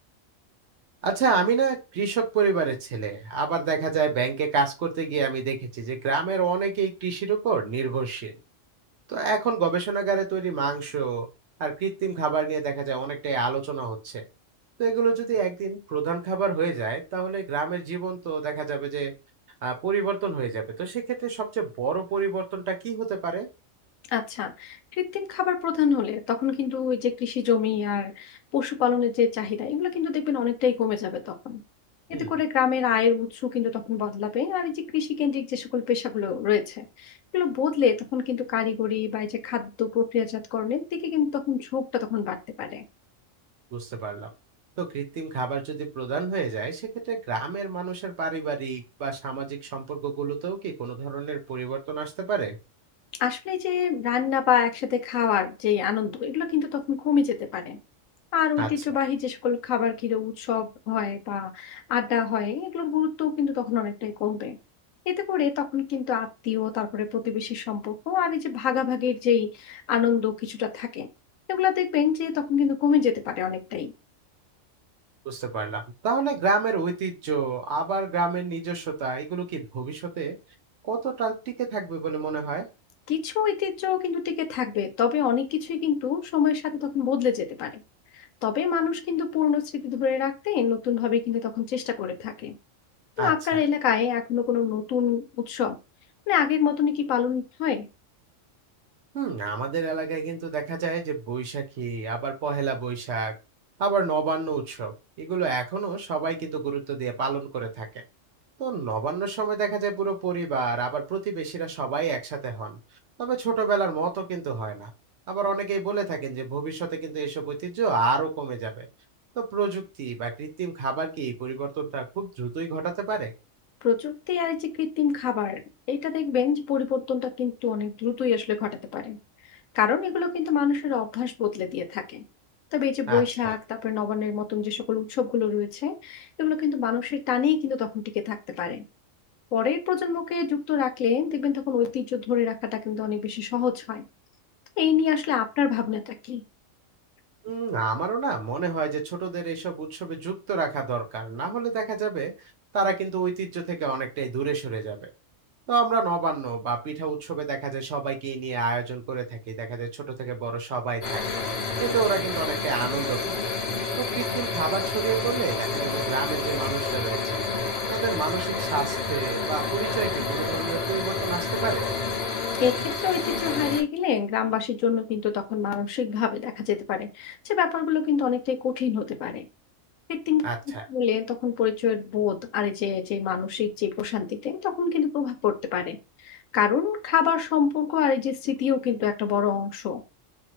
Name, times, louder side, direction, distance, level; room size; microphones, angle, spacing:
voice 1, 1.0-8.3 9.1-11.3 11.6-14.2 14.8-19.1 19.6-23.5 32.1-32.3 43.7-44.3 44.8-52.6 58.6-58.7 75.2-80.4 80.8-82.7 93.2-93.6 99.1-103.3 103.8-107.9 108.6-112.8 113.2-114.9 115.3-118.9 119.4-123.3 133.1-133.6 147.4-152.3 152.7-155.1 155.7-161.4 161.8-163.4 164.0-167.2 167.9-171.9 180.4-180.8, right 5 dB, 65° right, 0.9 m, -28 dB
voice 2, 24.1-31.6 32.1-42.8 53.2-57.8 58.3-64.6 65.1-71.1 71.5-73.9 83.1-87.8 88.2-92.6 93.2-95.8 96.3-97.9 123.8-125.6 125.9-129.2 129.7-132.2 132.7-138.8 139.5-144.0 144.8-146.4 172.6-179.5 180.1-180.4 180.9-186.0 186.2-190.0, left 8 dB, 85° left, 1.0 m, -26 dB
sound 1, 161.0-173.8, left 4 dB, 55° left, 0.8 m, -29 dB
2.5 x 2.5 x 2.9 m
omnidirectional pair, 1.3 m